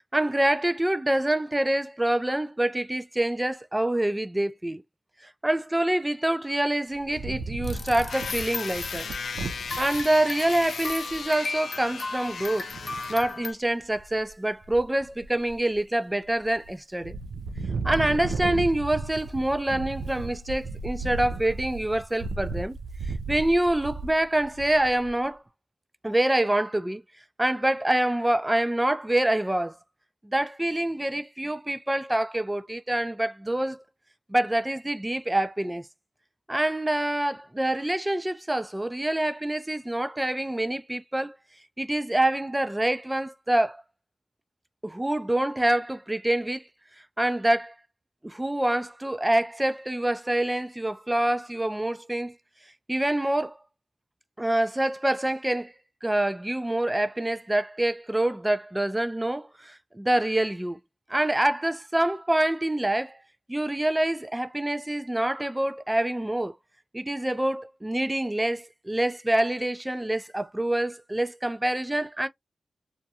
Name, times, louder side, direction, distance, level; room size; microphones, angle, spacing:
voice 1, 0.1-4.8 5.4-9.1 9.8-12.7 13.1-17.2 17.8-22.7 23.3-25.4 26.0-27.0 27.4-29.7 30.2-33.8 34.3-35.8 36.5-41.3 41.8-43.8 44.8-46.6 47.2-47.7 48.2-52.3 52.9-53.5 54.4-55.7 56.0-60.8 61.1-63.1 63.5-66.5 66.9-72.3, right 1 dB, 15° right, 0.4 m, -26 dB
Wind, 6.9-10.0 10.6-10.7 10.9-11.2 12.7-13.3 13.8-14.3 14.6-15.8 16.3-16.7 17.0-25.2, right 3 dB, 90° right, 0.4 m, -35 dB
sound 1, 7.6-13.5, left 3 dB, 55° left, 0.7 m, -37 dB
sound 2, 8.1-13.2, left 5 dB, 80° left, 0.3 m, -36 dB
2.4 x 2.2 x 2.7 m
cardioid pair, 60°, 0 cm